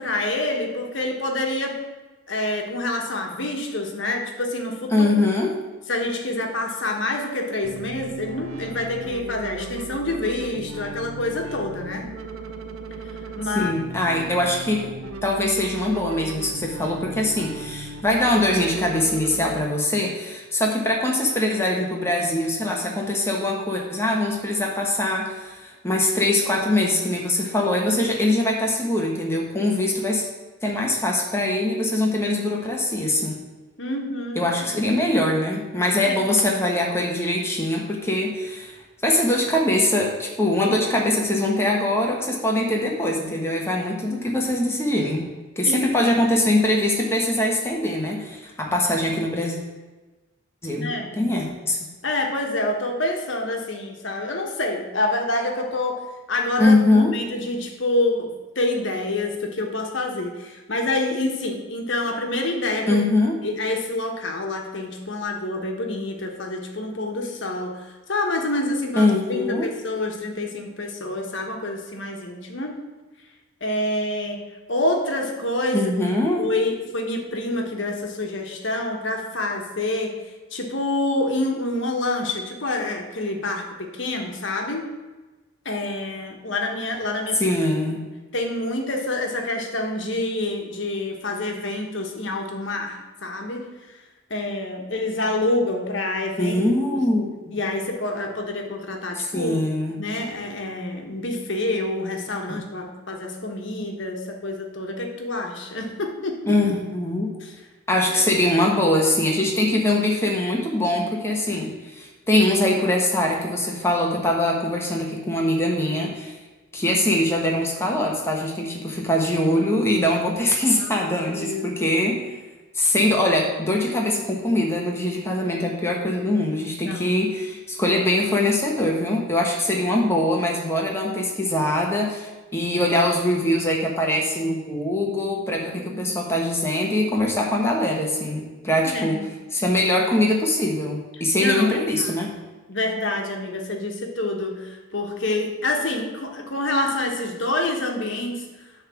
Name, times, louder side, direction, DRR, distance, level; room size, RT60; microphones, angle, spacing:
voice 1, 0.0-1.8 2.3-5.1 5.9-12.1 13.4-13.7 33.8-34.9 36.0-36.4 45.6-46.1 50.8-51.2 52.0-63.0 63.4-72.8 73.6-74.4 74.7-75.9 76.4-80.1 80.5-84.8 85.6-87.6 88.3-93.7 94.3-97.1 97.5-99.6 100.0-106.6 107.4-107.5 108.1-108.2 120.7-121.8 126.8-127.1 135.7-136.0 138.9-139.2 141.4-141.7 141.9-142.1 142.7-148.5, left 2 dB, 60° left, 2 dB, 1.3 m, -27 dB
voice 2, 4.9-5.5 13.5-14.8 15.2-30.2 30.6-33.4 34.3-45.3 45.6-49.6 50.6-51.9 56.6-57.2 62.9-63.4 68.9-69.7 75.7-76.5 87.4-88.0 96.4-97.6 99.1-100.1 102.5-102.6 106.5-107.4 107.9-116.4 116.7-122.2 122.7-139.2 139.5-142.3, left 1 dB, 10° left, 0 dB, 1.1 m, -22 dB
sound 1, 7.6-19.6, right 3 dB, 85° right, 0.7 m, -36 dB
9.8 x 3.6 x 7.1 m, 1.2 s
head